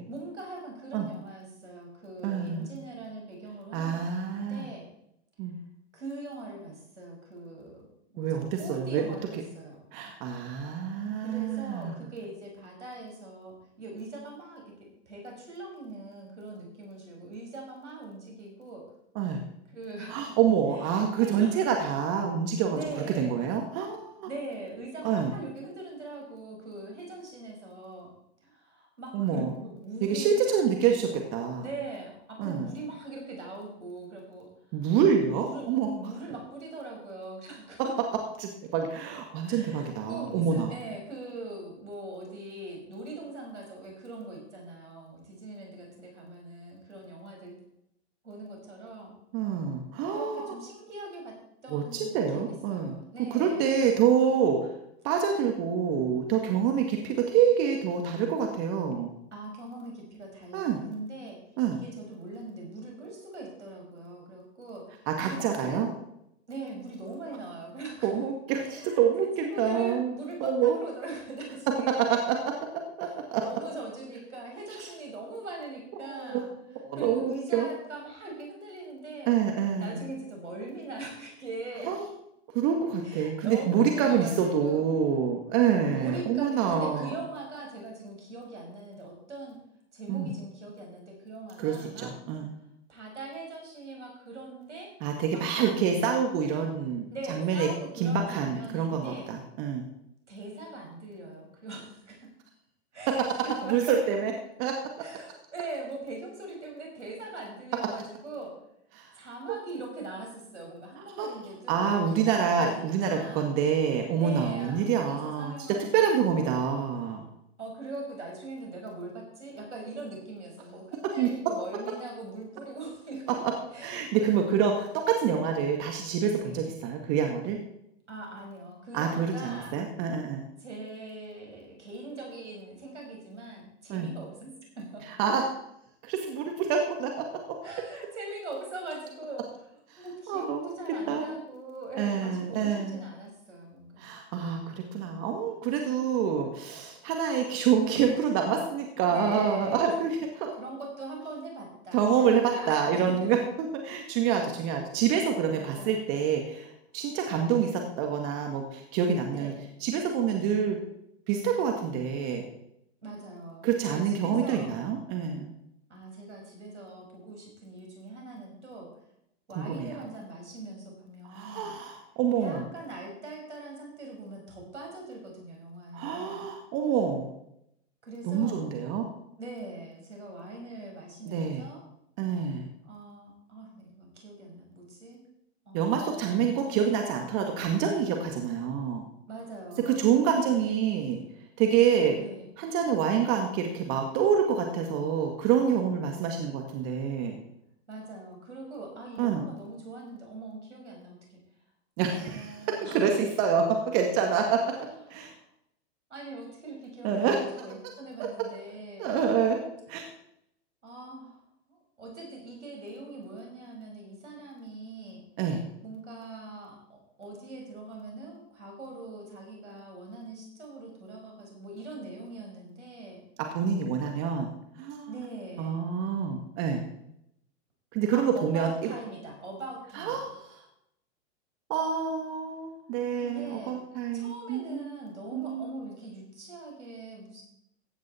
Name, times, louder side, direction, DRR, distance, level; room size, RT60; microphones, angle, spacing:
voice 1, 0.1-4.9 5.9-7.9 8.1-9.8 11.2-14.7 15.1-18.8 19.7-20.2 20.7-21.7 22.7-23.4 24.2-28.1 28.4-30.4 31.6-34.5 35.3-37.9 39.4-47.6 48.2-49.1 50.1-53.7 59.3-61.4 61.7-65.8 66.5-68.1 68.6-69.0 69.4-72.2 73.0-76.5 76.9-79.3 79.8-81.9 83.0-84.8 85.9-89.6 89.9-92.1 92.9-94.9 95.3-95.8 97.1-99.3 100.3-102.3 102.9-103.9 105.0-108.5 109.1-113.5 114.1-116.5 117.6-123.4 123.7-124.3 126.4-126.6 128.1-129.7 130.6-134.5 134.8-135.1 137.6-139.4 139.7-144.1 149.1-149.9 150.6-153.0 155.5-156.0 159.3-159.6 163.0-164.7 165.9-168.9 169.5-171.7 172.4-176.5 178.0-178.7 179.4-181.8 182.8-185.2 185.7-186.6 189.3-190.4 192.2-192.5 197.9-201.4 202.1-203.0 205.1-205.4 206.1-209.1 210.8-211.4 211.7-215.2 215.8-223.2 225.1-225.8 228.1-230.3 233.1-233.8 234.1-237.4, right 2 dB, 90° right, 0 dB, 5.8 m, -41 dB
voice 2, 2.2-2.7 3.7-4.7 5.4-5.6 8.2-9.0 9.3-9.4 9.9-11.9 19.2-19.4 20.1-22.8 23.1-24.3 25.0-25.3 29.1-29.5 30.0-31.7 32.4-32.7 34.7-35.9 38.4-40.7 49.3-50.6 51.7-52.9 53.3-54.7 55.0-59.1 60.5-60.8 61.6-61.8 65.1-65.9 68.0-70.1 70.4-70.8 72.0-72.5 73.0-73.4 74.8-74.9 76.0-76.4 76.8-77.7 79.3-80.0 81.9-82.1 82.5-87.1 90.1-90.3 91.6-92.5 95.0-97.7 98.0-99.8 103.7-104.3 104.6-104.7 108.9-109.1 111.2-115.5 115.9-117.2 121.0-121.3 123.8-127.6 128.9-130.4 133.9-134.1 135.2-135.4 136.0-137.6 139.9-140.7 141.1-141.3 142.0-143.0 144.0-150.5 151.9-159.5 159.8-160.8 161.3-162.4 163.6-165.5 169.6-169.9 171.3-172.6 175.9-177.3 178.2-179.0 181.3-181.6 182.2-182.7 185.7-189.0 189.8-191.2 191.6-192.2 192.6-197.4 199.2-199.4 202.0-204.8 205.1-205.3 207.0-207.4 209.0-209.6 209.9-210.1 215.4-215.6 223.5-224.5 224.8-225.3 225.6-226.9 227.9-228.9 229.9-230.6 231.7-234.8 235.3-235.7, right 7 dB, 45° right, 3 dB, 2.0 m, -27 dB
15.5 x 9.6 x 4.4 m, 0.78 s
hypercardioid pair, 115°, 34 cm